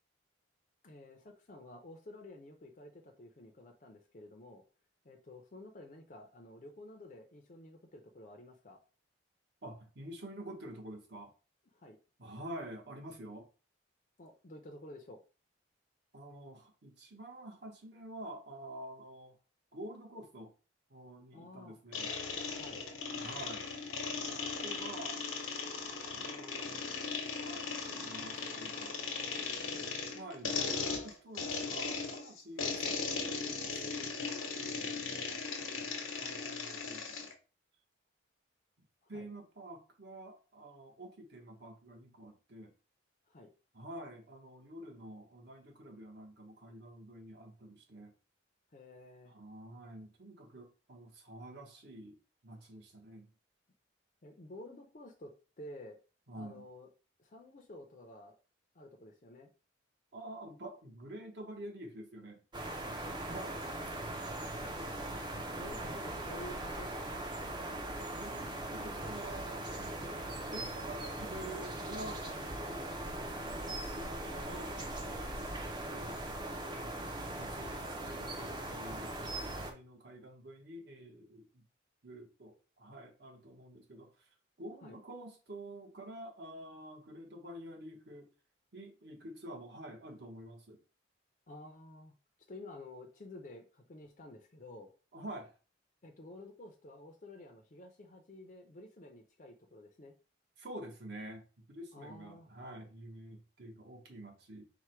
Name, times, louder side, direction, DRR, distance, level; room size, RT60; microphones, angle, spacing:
voice 1, 0.8-4.6 5.0-8.8 11.7-12.0 14.2-15.2 21.3-21.8 22.5-22.9 29.7-29.9 39.0-39.3 43.3-43.5 48.7-49.3 54.2-56.0 56.4-56.9 57.2-58.4 58.7-59.5 63.0-63.2 64.6-64.7 65.5-67.2 68.8-69.0 84.8-85.0 91.5-92.1 92.5-94.9 96.0-100.1 101.9-102.5, left 1 dB, 40° left, 3 dB, 0.5 m, -51 dB
voice 2, 9.6-11.3 12.2-13.5 16.1-19.4 19.7-20.5 20.9-22.1 23.1-23.6 24.4-25.2 26.1-27.1 27.4-29.0 30.1-37.3 39.1-42.7 43.7-48.1 49.3-53.3 56.3-56.6 60.1-62.4 63.3-63.5 68.1-75.3 75.9-81.6 82.0-84.3 84.6-88.3 88.7-90.8 95.1-95.5 100.6-104.7, right 1 dB, 55° right, 1 dB, 1.1 m, -48 dB
sound 1, 21.9-37.3, left 4 dB, 90° left, 0.9 m, -38 dB
sound 2, 62.5-79.7, right 1 dB, 20° right, 0.5 m, -40 dB
4.6 x 2.2 x 4.4 m, 0.34 s
head